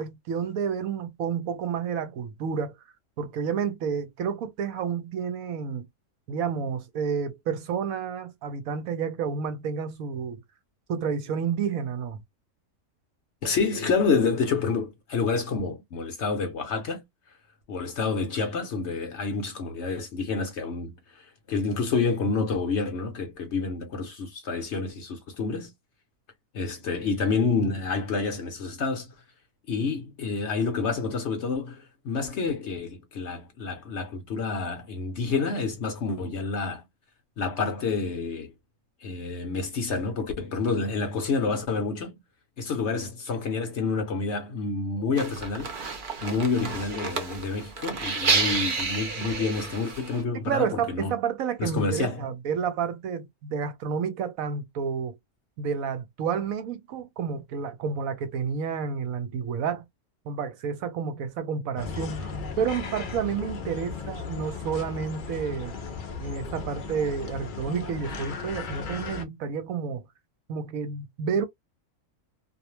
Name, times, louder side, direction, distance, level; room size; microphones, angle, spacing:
voice 1, 0.0-2.7 3.2-5.9 6.3-10.4 10.9-12.2 50.5-55.1 55.6-59.8 60.3-65.8 66.2-70.0 70.5-71.5, right 6 dB, 70° right, 1.0 m, -30 dB
voice 2, 13.4-17.0 17.7-25.7 26.5-29.1 29.7-36.8 37.4-38.5 39.0-42.2 42.6-45.7 46.2-51.1 51.6-52.2, left 4 dB, 60° left, 0.8 m, -28 dB
sound 1, 45.2-50.2, right 4 dB, 45° right, 0.7 m, -30 dB
sound 2, 61.8-69.2, left 5 dB, 85° left, 0.4 m, -36 dB
2.6 x 2.1 x 2.9 m
omnidirectional pair, 1.6 m